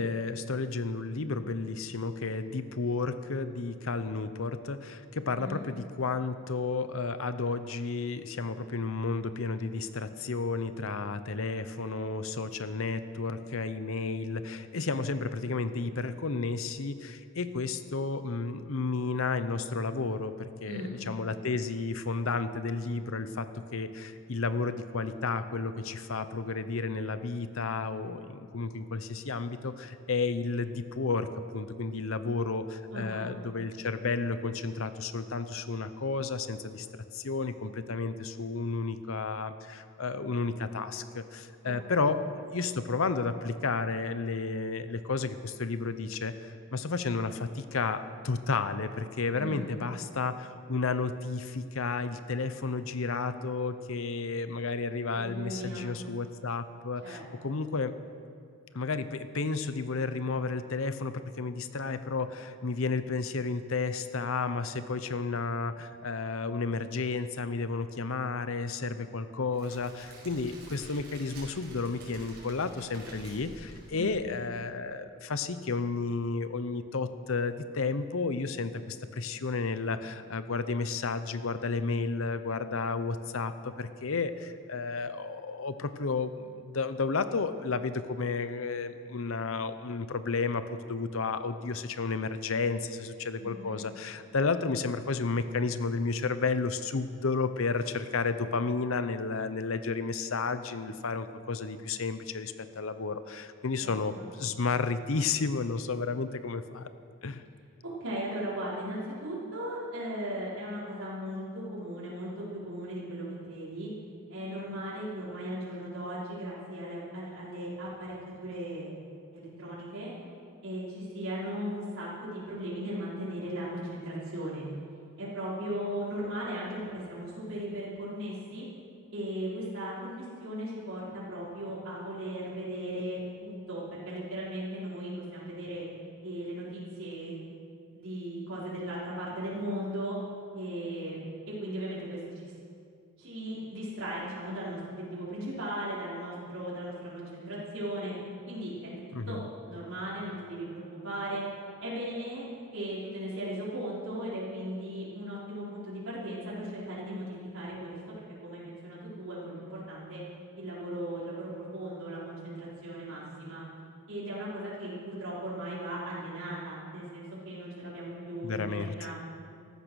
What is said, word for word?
Eh, sto leggendo un libro bellissimo che è Deep Work di Cal Newport, che parla proprio di quanto eh, ad oggi siamo proprio in un mondo pieno di distrazioni tra telefono, social network, email, e siamo sempre praticamente iperconnessi, e questo mh, mina il nostro lavoro, perché diciamo la tesi fondante del libro è il fatto che il lavoro di qualità, quello che ci fa progredire nella vita o in- comunque in qualsiasi ambito, è il deep work, appunto, quindi il lavoro eh, dove il cervello è concentrato soltanto su una cosa, senza distrazioni, completamente su un'unica, eh, un'unica task. Eh, però io sto provando ad applicare le, le cose che questo libro dice, ma sto facendo una fatica totale, perché veramente basta una notifica, il telefono girato, che magari arriva il messaggino su WhatsApp, o comunque magari pe- penso di voler rimuovere il telefono perché mi distrae, però mi viene il pensiero in testa: ah, ma se poi c'è una, eh, un'emergenza, mi devono chiamare, serve qualcosa. Quindi questo meccanismo subdolo mi tiene incollato sempre lì, e eh, fa sì che ogni, ogni tot di tempo io senta questa pressione nel eh, guarda i messaggi, guarda le mail, guarda WhatsApp, perché eh, ho ho proprio da, da un lato la vedo come eh, una- un problema appunto dovuto a oddio, se c'è un'emergenza, se succede qualcosa, dall'altro mi sembra quasi un meccanismo del mio cervello subdolo per cercare dopamina nel, nel leggere i messaggi, nel fare un qualcosa di più semplice rispetto al lavoro. Quindi sono smarritissimo e non so veramente come fare. Okay, allora guarda, innanzitutto, ehm, è una cosa molto comune, molto più comune di quello che credi. È normale che ormai al giorno d'oggi, grazie alle al alle apparecchiature elettroniche, ehm, ci siano un sacco di problemi nel mantenere la concentrazione. È proprio normale, anche perché siamo super iperconnessi, e questa connessione ci porta proprio a voler vedere tutto, perché letteralmente noi possiam vedere, ehm, le notizie di cose dell'altra parte del mondo, ehm, e quindi ovviamente questo ci s ci distrae, diciamo, dal nostro obiettivo principale, dal nostro dalla nostra concentrazione. Quindi è del tutto Mhm. normale, non ti devi preoccupare. È bene che tu te ne sia reso conto, ed è quindi un ottimo punto di partenza per cercare di modificare questo, perché come hai menzionato tu è molto importante il lavoro il lavoro profondo, la concentrazione massima. Ed è una cosa che purtroppo ormai va alienata, nel senso che non ce l'abbiamo più, non Veramente. riusciamo.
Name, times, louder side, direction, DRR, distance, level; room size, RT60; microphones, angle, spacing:
voice 1, 0.0-31.3 31.5-36.9 37.1-57.9 58.7-106.9 107.2-107.4 149.1-149.5 168.4-169.1, left 4 dB, 70° left, 12 dB, 0.7 m, -32 dB
voice 2, 20.6-20.9 32.9-33.3 41.6-42.1 49.3-49.7 55.1-55.9 57.0-57.5 73.9-74.1 93.4-93.8 103.8-104.3 108.0-113.9 114.3-118.9 119.3-120.1 120.6-124.7 125.2-128.6 129.1-135.8 136.2-137.3 137.9-140.2 140.5-142.5 143.2-148.1 148.5-149.4 149.6-151.4 151.8-152.4 152.7-158.0 158.4-160.2 160.5-163.6 164.1-169.2, equal, 65° right, -8 dB, 4.5 m, -37 dB
Crackle, 69.5-74.6, right 2 dB, 50° right, 5.2 m, -49 dB
15.0 x 13.5 x 6.3 m, 2.3 s
head